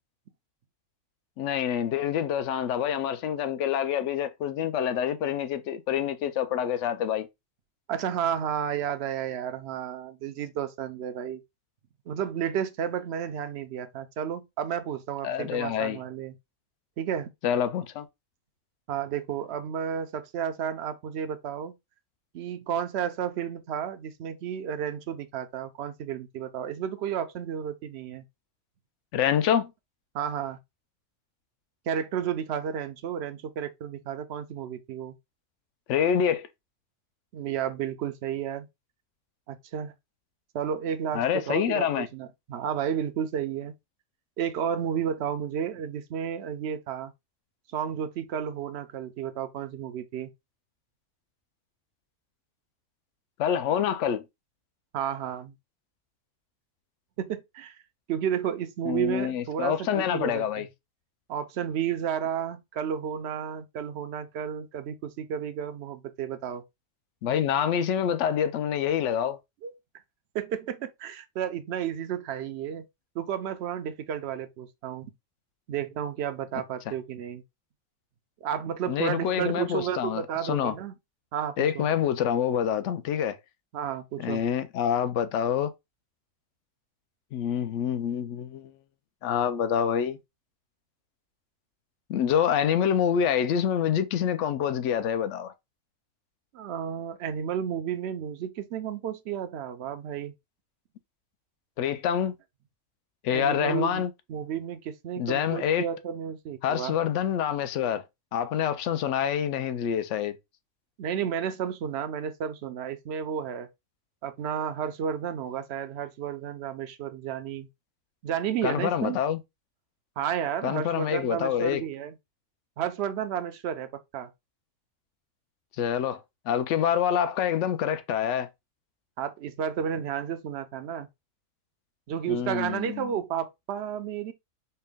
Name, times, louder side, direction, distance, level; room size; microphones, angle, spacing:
voice 1, 1.4-7.3 15.2-16.0 17.4-18.1 29.1-29.7 35.9-36.5 41.1-42.1 53.4-54.2 58.8-60.7 67.2-69.4 78.9-80.7 81.6-83.4 84.2-85.7 87.3-88.7 89.2-90.2 92.1-95.5 101.8-102.3 103.2-104.1 105.2-105.8 106.6-108.0 108.3-110.4 118.6-119.4 120.6-121.8 125.8-126.2 126.5-128.5 132.3-133.1, left 9 dB, 65° left, 0.8 m, -26 dB
voice 2, 7.9-11.4 12.1-16.3 17.0-17.3 18.9-21.7 22.3-28.2 30.1-30.6 31.9-35.1 37.3-38.7 39.5-39.9 40.5-43.7 44.4-47.1 47.7-50.3 54.9-55.5 57.2-57.7 58.1-60.7 61.3-66.6 69.6-69.7 70.3-72.9 73.1-75.1 75.7-77.4 78.4-80.9 81.3-81.9 83.7-84.4 96.5-100.3 103.3-104.0 104.3-107.0 111.0-113.7 114.2-117.7 118.2-119.2 120.2-122.2 122.8-124.3 129.2-131.1 132.1-134.3, right 8 dB, 65° right, 0.7 m, -32 dB
4.4 x 2.1 x 3.4 m
omnidirectional pair, 1.5 m